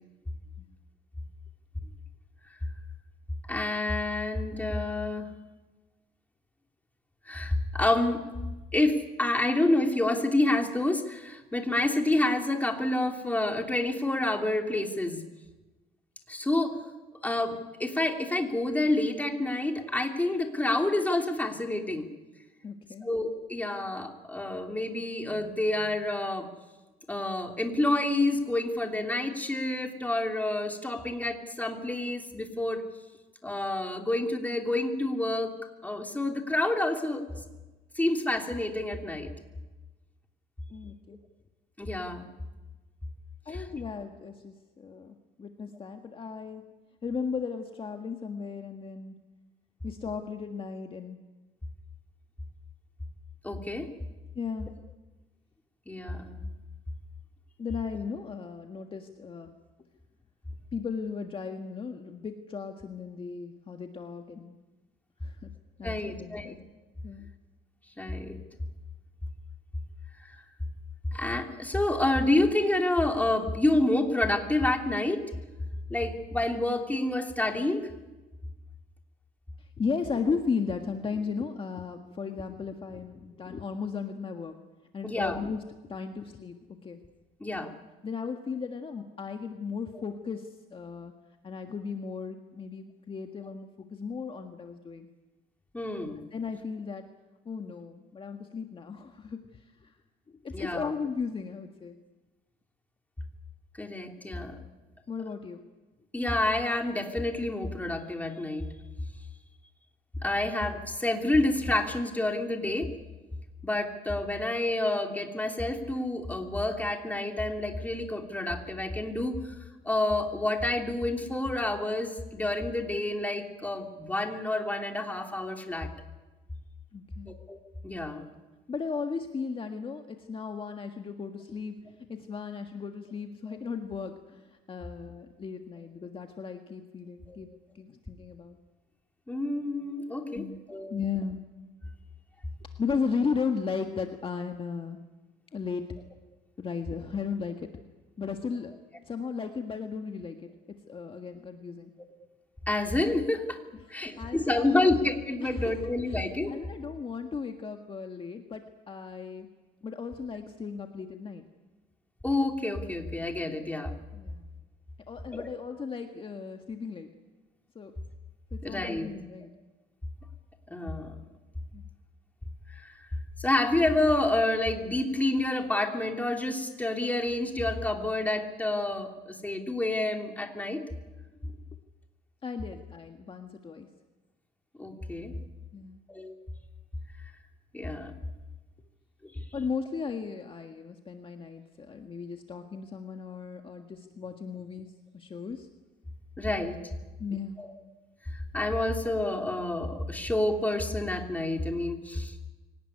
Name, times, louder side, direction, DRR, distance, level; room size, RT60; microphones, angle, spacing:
voice 1, 3.5-5.3 7.2-8.2 8.7-15.2 16.3-16.8 17.2-22.1 23.0-26.5 27.1-32.8 33.4-35.5 35.8-37.5 38.0-39.3 41.8-42.2 43.5-43.6 53.4-53.9 55.9-56.5 65.8-66.5 68.0-68.4 70.2-70.4 71.1-75.3 75.9-77.9 85.0-85.4 87.4-87.7 93.4-93.5 95.7-96.2 100.5-100.9 103.8-104.6 106.1-108.7 110.2-112.9 113.6-119.5 119.8-125.9 127.2-127.6 127.8-128.3 133.5-133.6 137.3-137.4 139.3-140.9 152.7-153.6 153.9-156.5 162.2-164.0 165.3-165.4 168.6-169.1 170.7-171.1 172.7-173.1 173.4-180.8 184.8-185.3 186.1-186.3 187.7-188.1 196.4-196.8 197.6-197.7 198.3-202.5, left 2 dB, 10° left, 3 dB, 3.0 m, -28 dB
voice 2, 22.6-23.1 40.7-41.2 43.4-46.6 47.0-49.2 49.8-51.2 54.3-54.8 57.6-59.5 60.7-64.6 65.2-65.5 65.8-66.6 67.0-67.3 79.6-84.5 84.9-85.6 85.9-87.0 88.0-91.1 91.4-95.1 96.3-97.1 97.4-99.9 100.3-102.0 105.1-105.6 110.4-110.5 126.9-127.3 128.7-138.6 140.3-140.6 140.9-141.4 142.8-145.0 145.5-145.8 146.6-147.7 148.2-148.7 149.0-151.9 154.0-154.9 155.4-159.5 159.8-161.4 164.1-164.5 165.1-167.1 167.7-167.9 168.5-169.5 171.7-171.9 181.4-181.6 182.4-183.9 185.7-186.0 189.5-195.7 197.2-197.6, left 5 dB, 30° left, 5 dB, 1.7 m, -36 dB
24.0 x 18.5 x 9.9 m, 1.2 s
cardioid pair, 110°, 17 cm